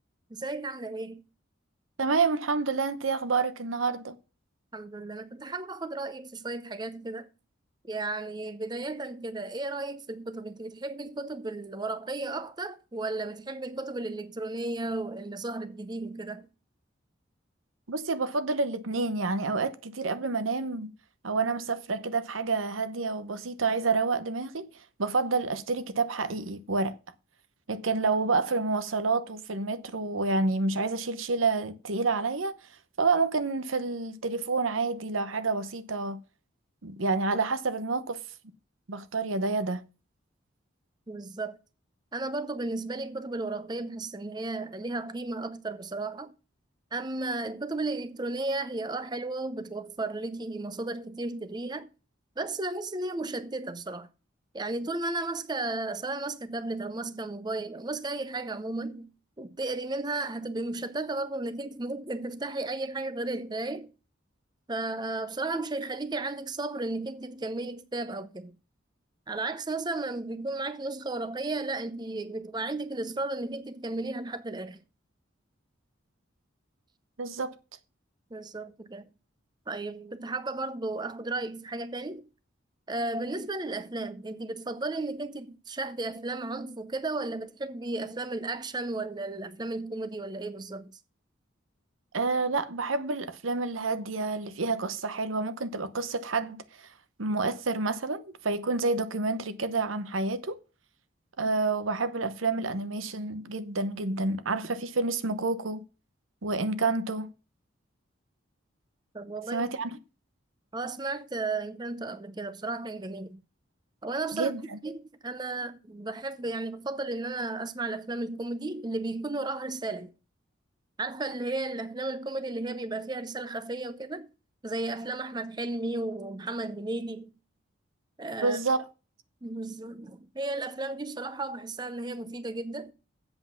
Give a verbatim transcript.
ازيك عاملة ايه؟ تمام، الحمد لله. انت ايه اخبارك النهارده؟ الحمد لله. انا كنت حابة اخد رأيك في شوية حاجات كده. يعني بداية كده، ايه رأيك في الكتب؟ انت بتحبي الكتب الورقية اكتر ولا بتحبي الكتب الإلكترونية اللي ظهرت جديد وكده؟ بصي، بفضل الاتنين. يعني اوقات كتير قبل ما انام او انا مسافره كده في حاجه هاديه وبسيطه عايزه اروق دماغي، بفضل اشتري كتاب حقيقي ورق. لكن لو بقى في المواصلات وفي المترو يعني مش عايزه اشيل شيله تقيله عليا، فبقى ممكن في التليفون عادي لو حاجه بسيطه. يعني على حسب الموقف بختار يا ده يا ده. بالظبط. انا برضو بالنسبة لي الكتب الورقية بحس ان هي ليها قيمة اكتر بصراحة. اما الكتب الإلكترونية هي اه حلوة وبتوفر لكي مصادر كتير تقريها، بس بحس ان هي مشتتة بصراحة. يعني طول ما انا ماسكة، سواء ماسكة تابلت او ماسكة موبايل او ماسكة اي حاجة عموما وبتقري منها، هتبقي مشتتة برضه انك انت ممكن تفتحي اي حاجة غير القراية. فبصراحة مش هيخليكي عندك صبر انك انت تكملي كتاب او كده. على عكس مثلا لما بيكون معاكي نسخة ورقية، لا انت بتبقى عندك الإصرار انك انت تكمليها لحد الآخر. بالظبط. بالظبط كده. طيب كنت حابة برضو اخد رأيك في حاجة تاني. آه بالنسبة للأفلام، انت بتفضلي انك انت تشاهدي افلام عنف وكده، ولا بتحبي افلام الاكشن ولا الافلام الكوميدي ولا ايه بالظبط؟ آه لا، بحب الافلام الهاديه اللي فيها قصه حلوه. ممكن تبقى قصه حد مؤثر مثلا، فيكون زي دوكيومنتري كده عن حياته. أه وبحب الأفلام الأنيميشن جدا جدا. عارفة في فيلم اسمه كوكو وإنكانتو؟ طب والله. سمعتي عنه؟ اه سمعت آه، انكانتو قبل كده، بصراحة كان جميل. هو انا بصراحة جدا. انا بحب، يعني بفضل ان انا اسمع الافلام الكوميدي اللي بيكون وراها رسالة. عارفة اللي هي الافلام الكوميدي اللي هي بيبقى فيها رسالة خفية وكده، زي افلام احمد حلمي ومحمد هنيدي. آه بالظبط. بالظبط. هي الافلام دي بصراحة بحسها ان هي مفيدة جدا.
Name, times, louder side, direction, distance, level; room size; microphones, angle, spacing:
voice 1, 0.3-1.2 4.7-7.3 7.9-16.5 41.1-41.6 42.1-46.3 46.9-51.9 52.4-54.1 54.5-59.1 59.4-63.9 64.7-68.5 69.3-74.8 78.3-79.1 79.7-82.2 82.9-90.9 109.1-109.7 110.7-113.4 114.0-114.5 114.8-120.1 121.0-124.3 124.6-127.3 128.2-128.6 129.4-132.9, right 2 dB, 20° right, 0.6 m, -34 dB
voice 2, 2.0-4.2 17.9-20.9 21.2-24.7 25.0-27.0 27.7-32.6 33.0-36.2 36.8-38.2 38.9-39.8 77.2-77.5 92.1-96.6 97.2-100.6 101.4-105.8 106.4-107.3 109.5-109.9 114.3-114.8 128.4-128.8, right 3 dB, 90° right, 0.9 m, -28 dB
7.9 x 7.9 x 5.8 m
head